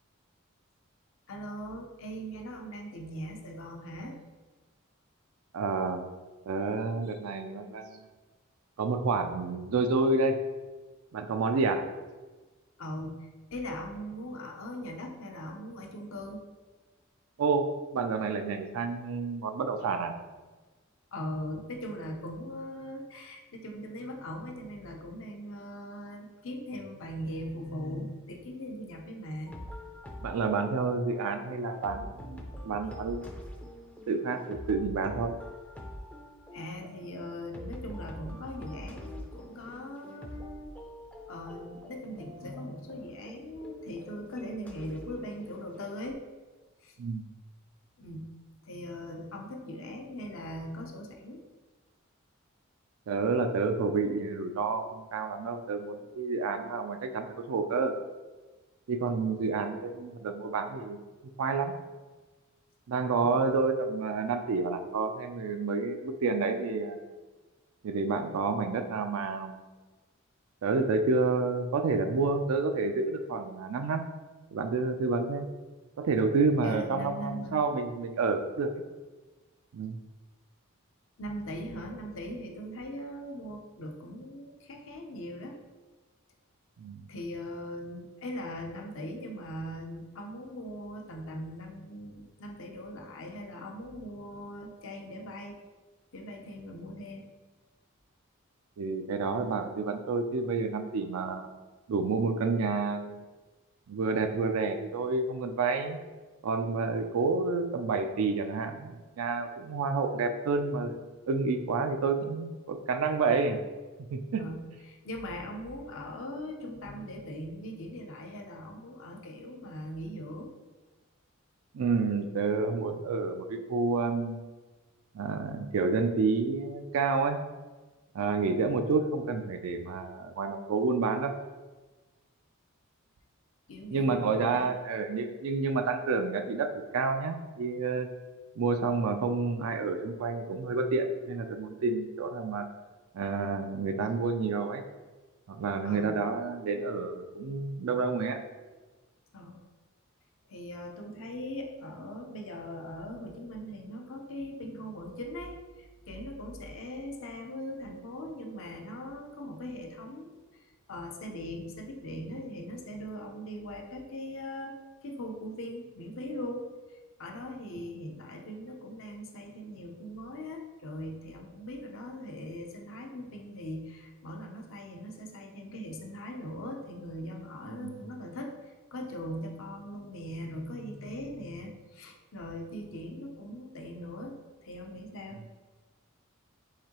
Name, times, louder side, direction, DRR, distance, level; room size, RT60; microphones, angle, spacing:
voice 1, 1.3-4.2 12.8-16.5 21.1-29.6 36.5-40.7 41.3-46.2 46.8-47.0 48.0-48.3 48.6-51.4 63.2-63.5 76.6-77.7 81.2-85.5 87.1-95.6 96.1-97.3 114.4-114.6 114.9-120.5 133.7-134.7 145.8-146.2 149.3-149.6 150.5-160.4 160.9-164.7 165.0-184.3 184.6-185.5, equal, 65° left, 2 dB, 0.7 m, -40 dB
voice 2, 5.5-6.1 6.5-8.1 8.8-10.4 11.1-11.9 17.4-20.1 30.2-33.3 34.1-35.3 47.0-47.2 53.1-57.9 58.9-61.0 61.4-61.7 62.9-67.0 67.8-69.6 70.6-74.0 74.5-75.5 76.0-78.8 79.7-80.0 86.8-87.1 98.8-101.5 101.9-103.2 103.9-106.0 106.4-111.0 111.3-113.6 114.1-114.4 121.7-124.4 125.1-127.4 128.1-131.3 133.9-138.1 138.6-142.7 143.1-144.8 145.5-148.4 177.7-177.9, right 4 dB, 80° right, 7 dB, 0.4 m, -29 dB
sound 1, 29.5-46.1, left 1 dB, 5° left, 0.4 m, -45 dB
4.8 x 3.6 x 2.9 m, 1.3 s
head